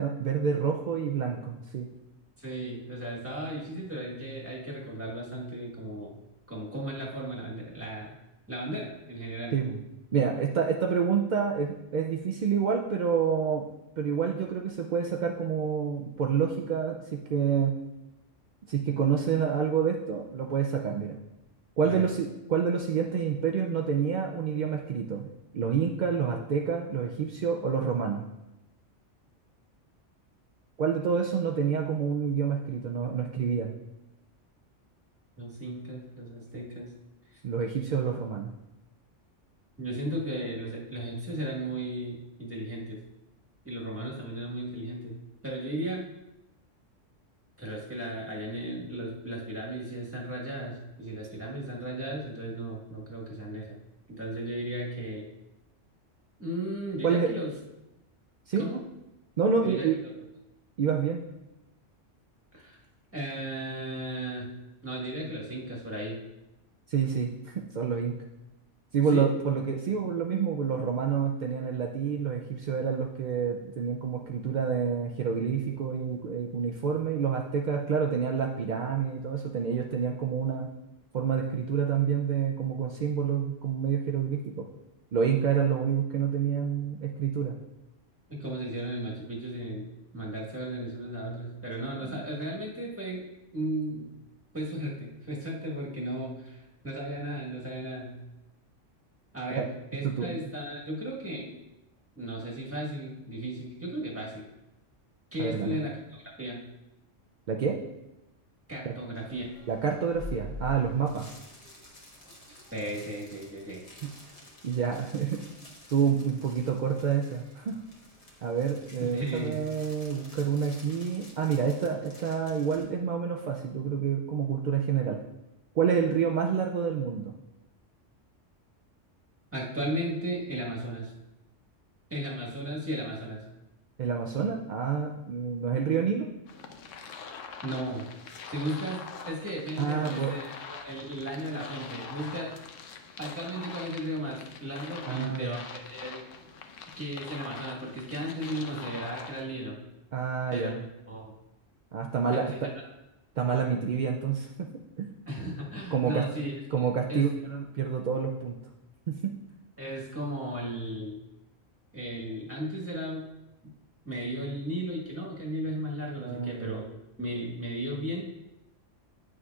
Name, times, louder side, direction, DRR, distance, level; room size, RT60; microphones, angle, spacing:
voice 1, 0.0-1.9 9.5-9.8 10.1-13.7 14.0-17.8 18.7-21.2 21.8-25.3 25.5-28.3 30.8-33.8 37.4-38.5 57.0-57.3 58.5-58.7 59.4-60.0 60.8-61.2 66.9-68.1 68.9-80.7 81.1-84.4 85.1-87.6 92.1-92.2 99.5-99.6 100.0-100.4 105.4-105.8 107.5-107.8 108.9-109.0 109.7-111.3 114.0-114.1 114.6-115.4 115.9-117.8 118.4-125.2 125.8-127.3 134.0-136.3 139.8-140.3 145.1-145.6 150.1-150.8 151.9-152.5 153.4-154.7 155.0-155.1 155.9-156.3 156.7-158.6 159.1-159.3 166.2-166.8, right 7 dB, 65° right, 1 dB, 0.4 m, -28 dB
voice 2, 2.4-6.2 6.5-8.1 8.5-9.5 21.8-22.0 35.4-36.9 37.3-37.4 39.8-43.0 43.6-45.2 45.4-46.1 47.6-53.7 54.1-55.2 56.4-57.5 58.5-58.8 59.6-59.9 60.2-60.3 62.5-62.8 63.1-64.5 64.8-66.2 69.1-69.3 88.3-93.2 93.5-94.1 94.5-98.2 99.3-99.7 99.9-101.6 102.2-104.5 105.3-106.6 108.7-109.5 112.5-113.8 119.0-119.6 129.5-131.1 132.1-133.4 137.6-138.1 138.5-142.6 143.2-146.2 147.0-149.8 150.5-150.7 151.1-151.3 152.3-152.7 155.3-157.2 159.8-161.2 161.9-163.3 164.0-166.8 167.2-168.4, right 1 dB, 10° right, -4 dB, 1.3 m, -35 dB
sound 1, 109.1-122.8, left 2 dB, 30° left, 1.2 m, -48 dB
sound 2, 136.5-149.4, left 5 dB, 80° left, 1.0 m, -44 dB
9.3 x 6.2 x 2.4 m, 0.93 s
omnidirectional pair, 1.3 m